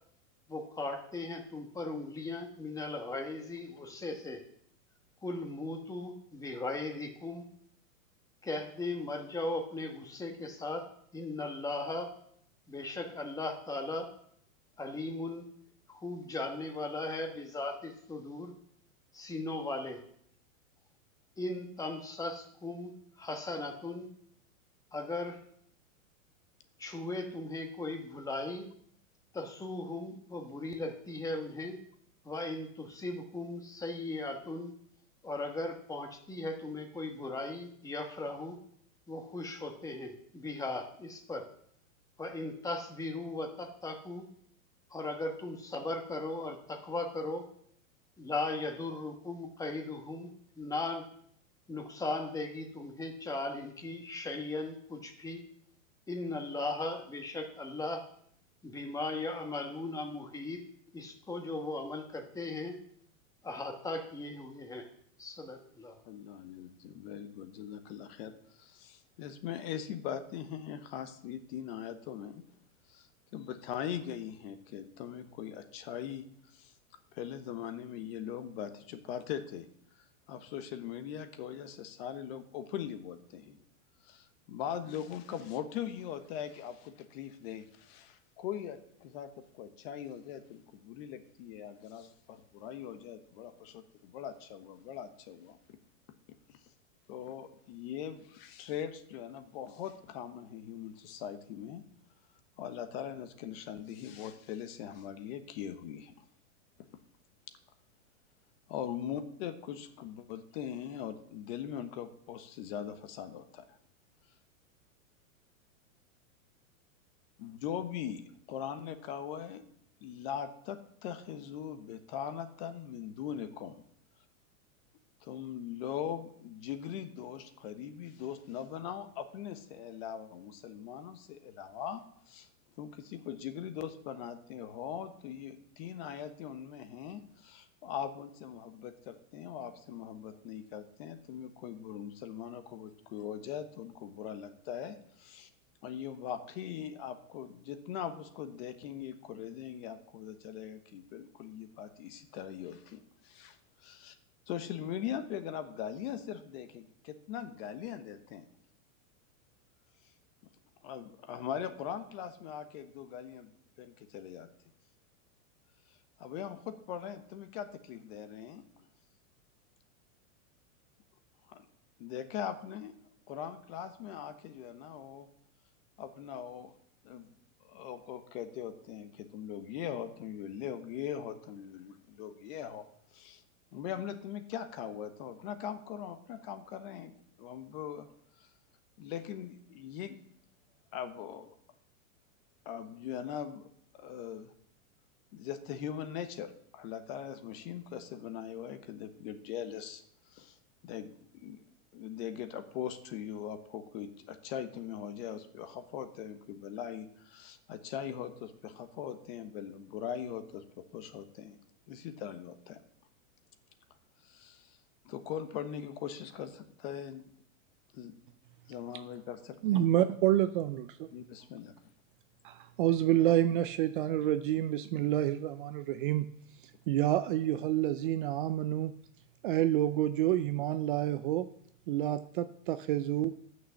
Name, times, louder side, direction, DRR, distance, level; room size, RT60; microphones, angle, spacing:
voice 1, 0.5-4.4 5.2-7.4 8.4-10.8 11.1-12.1 12.7-14.1 14.8-15.5 15.9-18.5 19.1-20.0 21.4-22.9 23.2-24.1 24.9-25.4 26.8-28.6 29.3-31.8 32.2-34.7 35.2-38.6 39.1-41.4 42.2-44.3 44.9-47.4 48.2-50.3 50.6-51.0 51.7-55.4 56.1-58.0 58.6-60.6 60.9-62.8 63.4-64.9 65.2-65.9, left 2 dB, 10° left, 4 dB, 1.3 m, -37 dB
voice 2, 66.1-72.4 72.9-76.2 76.5-76.7 77.1-79.7 80.3-83.6 84.0-95.6 97.1-101.8 102.6-106.1 106.8-106.9 107.5-107.6 108.7-113.6 117.4-118.2 118.5-119.6 120.0-123.8 125.2-132.5 132.8-145.5 145.8-154.1 154.5-158.5 160.8-163.5 163.8-164.5 166.2-168.8 171.5-171.6 172.0-172.9 173.3-175.3 176.0-176.7 177.0-177.3 177.6-182.9 183.1-183.4 183.7-188.1 188.4-188.5 189.0-190.2 190.9-191.5 192.6-193.7 193.9-194.5 195.3-200.6 200.8-201.1 201.4-201.6 201.9-211.6 211.9-212.8 214.2-214.8 215.0-217.3 217.9-218.1 218.7-219.9 221.1-221.7, left 9 dB, 45° left, 10 dB, 1.1 m, -41 dB
voice 3, 219.6-221.1 222.4-226.3 226.9-228.9 229.4-231.5 231.9-233.3, right 13 dB, 40° right, 11 dB, 0.4 m, -28 dB
11.0 x 6.4 x 7.0 m, 0.67 s
hypercardioid pair, 145°, 42 cm